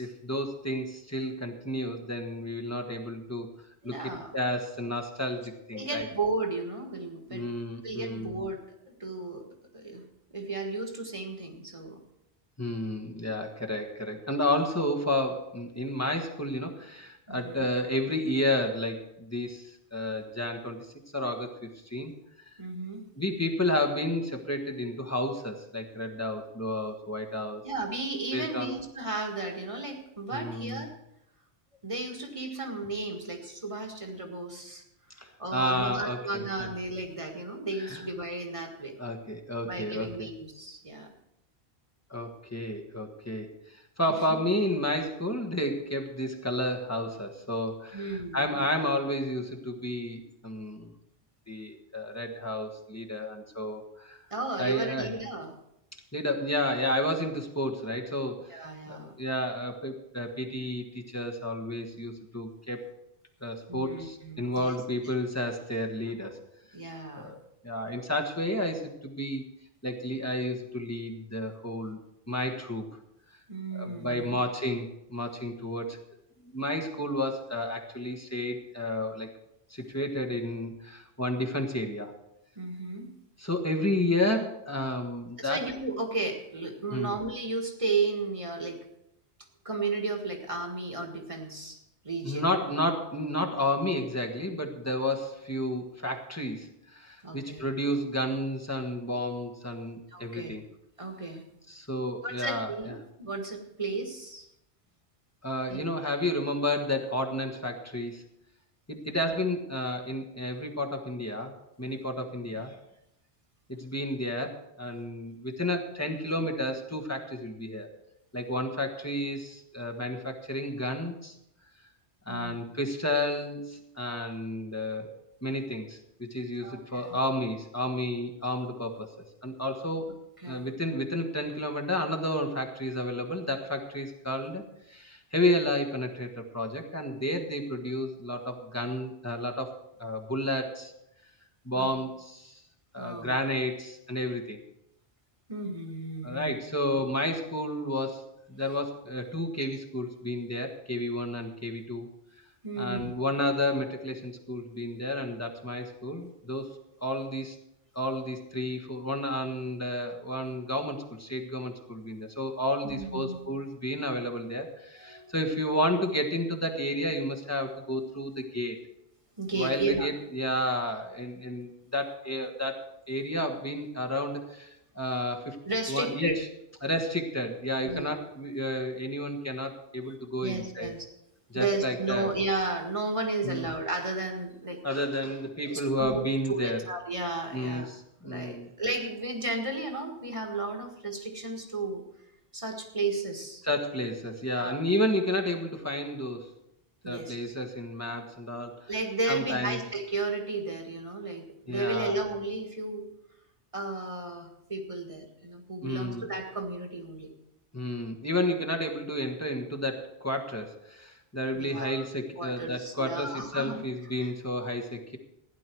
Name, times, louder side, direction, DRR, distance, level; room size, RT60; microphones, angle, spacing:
voice 1, 0.0-3.5 3.8-6.1 7.3-8.5 12.6-20.8 21.1-22.1 23.2-27.7 28.3-28.7 30.3-30.8 35.2-36.7 37.8-38.0 39.0-40.3 42.1-43.5 44.0-50.9 51.5-54.2 54.6-55.1 56.1-62.8 63.4-66.4 67.2-67.4 67.6-69.5 69.8-72.0 72.3-72.9 73.7-76.0 76.5-79.3 79.7-82.1 83.4-85.6 86.9-87.1 92.2-100.6 101.7-102.9 105.4-108.2 108.9-112.8 113.7-117.9 118.3-121.3 122.3-125.1 125.4-130.2 130.5-134.6 134.9-139.7 140.0-140.9 141.6-142.6 142.9-144.6 146.2-148.2 148.5-152.1 152.8-156.7 157.0-157.6 157.9-168.8 169.6-175.6 175.9-176.3 176.8-180.9 181.5-182.3 183.4-183.7 184.8-186.8 187.5-188.7 193.6-196.5 197.0-198.9 199.3-199.8 201.7-202.2 205.8-206.3 207.7-215.2, left 1 dB, 15° left, 2 dB, 1.5 m, -31 dB
voice 2, 3.8-4.4 5.7-7.5 7.8-8.6 9.0-9.5 9.7-10.0 10.3-12.0 17.3-17.7 22.6-23.0 27.6-30.9 31.8-34.8 35.4-38.9 39.6-41.1 47.9-48.7 54.3-55.6 58.5-59.2 63.7-64.8 66.7-67.3 73.5-74.4 82.6-83.1 85.4-88.8 89.7-91.8 92.0-92.5 97.2-97.6 100.1-100.5 101.0-101.4 102.2-104.5 105.7-105.9 106.3-106.4 122.3-122.6 126.6-127.2 130.4-130.6 141.7-141.9 143.0-143.3 145.5-146.5 146.9-147.0 152.6-153.1 162.8-163.4 165.0-165.3 169.4-170.1 175.7-176.4 177.9-178.2 180.4-181.0 181.5-184.8 185.7-186.2 186.5-187.9 188.2-192.0 192.5-193.6 194.6-194.8 197.0-197.5 198.9-203.1 203.7-207.3 211.5-212.1 212.4-213.8 214.2-214.3, right 3 dB, 30° right, 2 dB, 1.9 m, -33 dB
16.0 x 11.0 x 4.6 m, 0.82 s
omnidirectional pair, 1.1 m